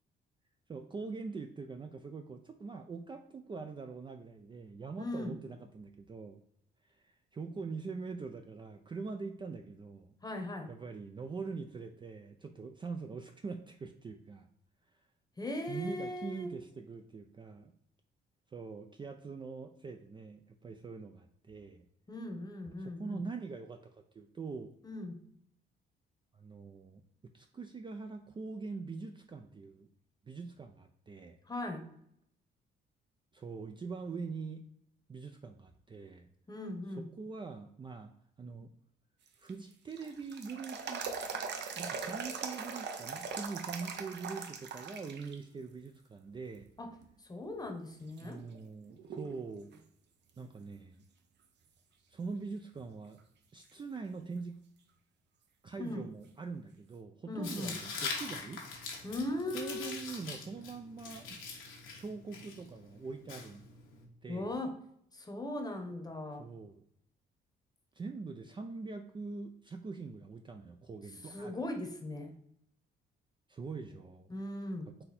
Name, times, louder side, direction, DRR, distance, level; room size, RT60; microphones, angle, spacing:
voice 1, 0.7-6.4 6.8-10.2 10.7-14.5 15.7-17.7 18.5-21.8 22.8-24.7 26.3-27.0 27.3-29.9 30.3-31.4 33.3-34.6 35.1-36.3 37.0-38.1 38.4-38.7 39.4-41.1 41.7-46.7 48.2-49.7 50.4-51.0 52.1-53.2 53.5-54.6 55.6-58.6 59.5-61.4 62.0-63.6 64.2-64.6 66.4-66.8 67.9-71.5 73.5-74.3, right 4 dB, 25° right, 4 dB, 0.4 m, -43 dB
voice 2, 5.0-5.4 10.2-10.7 15.4-16.5 22.1-23.2 24.8-25.2 31.5-31.9 36.5-37.1 46.8-46.9 47.2-48.4 55.8-56.0 57.3-57.8 59.0-59.9 64.3-64.8 65.1-66.5 71.2-72.4 74.3-74.9, left 1 dB, 20° left, 4 dB, 0.9 m, -39 dB
sound 1, 39.3-45.4 45.7-45.8 46.6-47.1 47.6-47.7 48.2-49.4 49.7-49.8 53.2-53.3 56.2-56.3, right 5 dB, 60° right, 0.6 m, -41 dB
Tearing, 57.4-64.0, left 4 dB, 80° left, 1.1 m, -43 dB
4.2 x 2.6 x 4.1 m, 0.71 s
cardioid pair, 90°, 20 cm